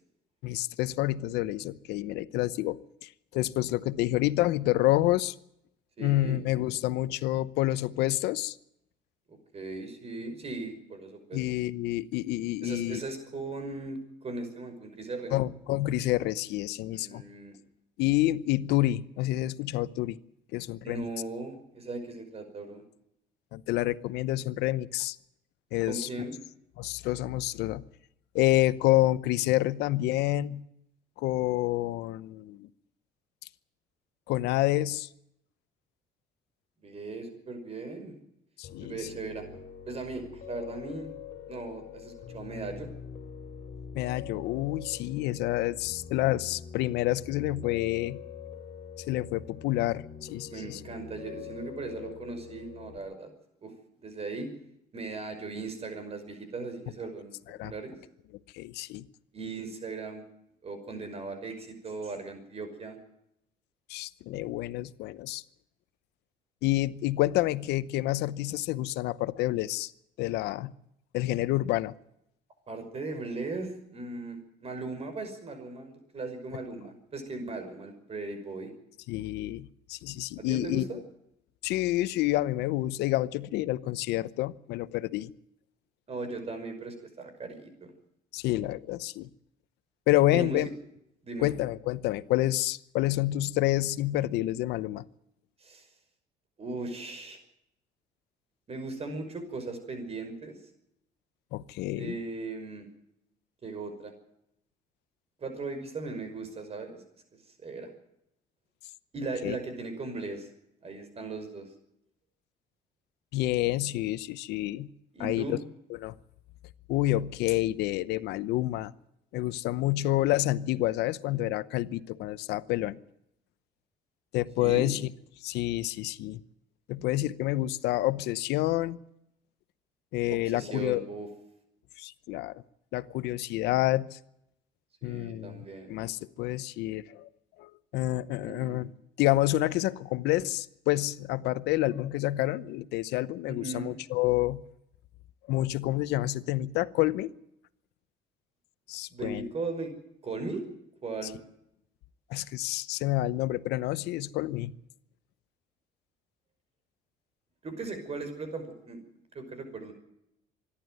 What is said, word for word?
Mis tres favoritas de Blaze, ok, mira, ahí te las digo. Entonces, pues lo que te dije ahorita, ojitos rojos. mm, Sí, me gusta mucho polos opuestos. ok, sí, sí, por los Y, opuestos. y, Esa es, y, esa y- es con, con este man, con Chris R, ¿no? con, con Chris R, sí, ese mismo. Mm, Y, y Turi, así se ha escuchado Turi, que es un remix. no, ¿esa de qué se trata, bro? Te la recomiendo, es un remix. ¿Con Es quién? mos- monstruosa, monstruosa. Eh, con Chris R también, con, con Hades. Ve, súper bien. Se Sí, ve, se sí. verá. Pues a mí, la verdad, a mí, no, ¿has escuchado Medallo? Medallo, uy, sí, esa es de las primeras que se le fue, se le fue popular. Sí, sí, Me sí, sí. encanta, yo siento que por eso lo conocí, no, la verdad. Uf, desde ahí, Medallo, Instagram, las viejitas así que se vuelven Instagram, populares. ok, ok, sí. Instagram, o Condenado al Éxito, Vargas Antioquia. Sh, tiene buenos, buenos. Y, y cuéntame, ¿qué, qué más artistas te gustan aparte de Bless, de la, del género urbano? Parte de Bless, mm, Maluma, pues Maluma, el clásico Maluma. Pues que Maluma, el Pretty Boy. Sí, sí, sí, sí. ¿A ti no te Y, gusta? y sí, sí, a mí me gusta. Digamos, yo quería ir al concierto, me lo perdí. No, yo también, pero es que estaba carito. Sí, la verdad, sí. Pero Bueno, ven, pues ven, dime. cuéntame, cuéntame, ¿cuáles, cuáles son tus tres imperdibles de Maluma? Uy, me gusta mucho Cosas Pendientes. Ok, Eh, ¿qué otra? Cuatro Babies también me gusta, ¿sabes? Es que es severa. Y la, ok. y la que tiene con Bless. Ahí están los dos. Bien, sí, sí, sí. ¿Y Ahí los, tú? bueno. Uy, ok, de, de Maluma. Me gustan mucho las antiguas, ¿sabes? Cuando era calvito, cuando estaba pelón. Te puedo ¿Sí? decir, sí, sí, sí. Te puedo decir que me gusta Obsesión, eh, la Obsesión, curio- uff. sí, claro, la curiosidad. Sí, mm, ¿Qué también. más te puedo decir? Ah, ah, ah, digamos, una que sacó con Bless, pues aparte del álbum que sacaron, de ese álbum me gusta Ujú. mucho, mucho, ¿cómo se llama este temita? Call Me. Es When you bueno, call me, call me, ¿cuál? sí. Es que s- se me va el nombre, pero no, sí, es Call Me. Creo que sé cuál es, pero tampoco mm, creo que recuerdo.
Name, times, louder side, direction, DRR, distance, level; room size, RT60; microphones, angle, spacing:
voice 1, 0.4-5.3 6.0-8.6 11.3-13.0 15.3-17.2 18.0-20.2 20.5-21.1 23.5-25.2 25.7-26.1 26.8-27.8 28.3-30.7 31.2-32.7 34.3-35.1 38.6-39.1 43.9-48.2 49.1-50.8 57.5-57.7 58.5-59.1 63.9-65.4 66.6-69.9 70.2-70.7 71.1-71.9 79.1-80.8 81.6-85.3 88.3-89.3 90.1-90.7 91.4-95.1 101.5-102.2 109.4-109.6 113.3-114.9 115.2-115.6 115.9-116.1 116.9-118.9 119.3-123.0 124.3-125.0 125.4-126.4 126.9-129.0 130.1-131.0 132.0-132.6 132.9-134.2 135.0-137.3 137.6-138.9 139.2-144.6 145.5-147.3 148.9-149.5 151.2-151.3 152.3-154.7, left 16 dB, 85° left, 16 dB, 0.8 m, -28 dB
voice 2, 6.0-6.4 9.3-11.4 12.6-15.4 16.9-17.5 20.8-22.8 25.9-26.4 36.8-38.1 38.8-39.5 39.9-41.1 41.5-42.9 50.5-53.3 53.6-53.7 54.0-54.5 54.9-57.3 57.6-58.0 59.3-60.2 60.6-63.0 72.7-78.7 80.4-81.0 86.1-87.9 90.3-90.6 91.2-91.5 95.6-95.9 96.6-97.4 98.7-100.6 101.9-102.9 103.6-104.1 105.4-107.0 107.6-107.9 109.1-110.5 110.8-111.7 115.1-115.6 124.6-124.9 130.3-131.3 135.0-136.0 138.4-138.8 143.5-143.9 149.1-149.9 150.2-150.7 151.0-151.4 157.6-159.0 159.3-159.9, right 3 dB, 35° right, 8 dB, 5.7 m, -38 dB
Piano, 38.6-53.0, left 7 dB, 50° left, 4.2 m, -44 dB
25.5 x 11.5 x 9.2 m, 0.80 s
cardioid pair, 110°, 17 cm